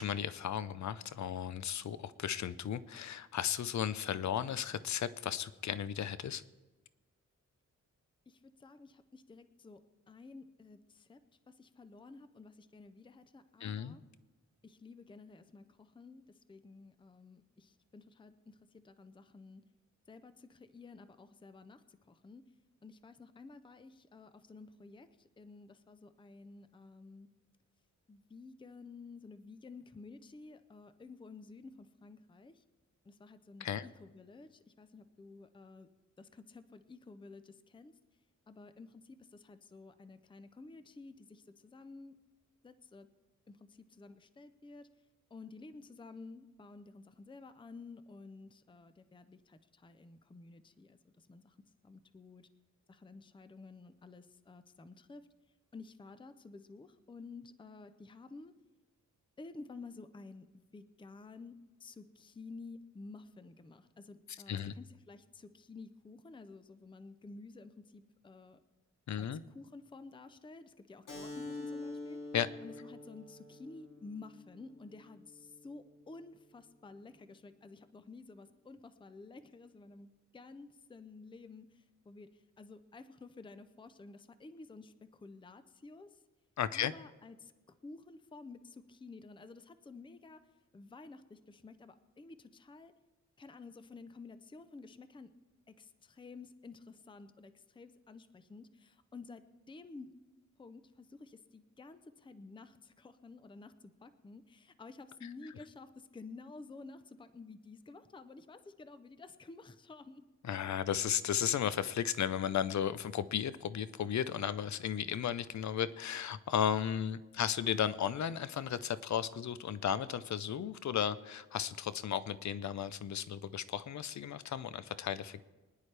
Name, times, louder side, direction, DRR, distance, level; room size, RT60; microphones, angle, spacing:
voice 1, 0.0-6.4 13.6-14.0 33.6-33.8 64.5-64.7 69.1-69.4 72.3-72.5 86.6-86.9 110.4-125.4, left 9 dB, 65° left, 15 dB, 0.5 m, -35 dB
voice 2, 8.3-9.8 10.1-11.2 11.5-14.0 14.6-19.6 20.1-22.4 22.8-27.3 28.1-32.6 33.0-35.9 36.2-37.9 38.5-42.2 42.6-43.1 43.5-44.9 45.3-51.6 51.8-52.5 52.9-55.2 55.7-58.5 59.4-68.6 69.2-72.2 72.6-86.2 86.7-90.4 90.7-92.9 93.4-95.3 95.7-100.1 100.6-110.2, left 3 dB, 15° left, 11 dB, 0.5 m, -52 dB
Keyboard (musical), 71.1-76.2, left 2 dB, 85° left, 3.0 m, -46 dB
24.5 x 10.0 x 3.3 m, 1.2 s
wide cardioid pair, 155°, 31 cm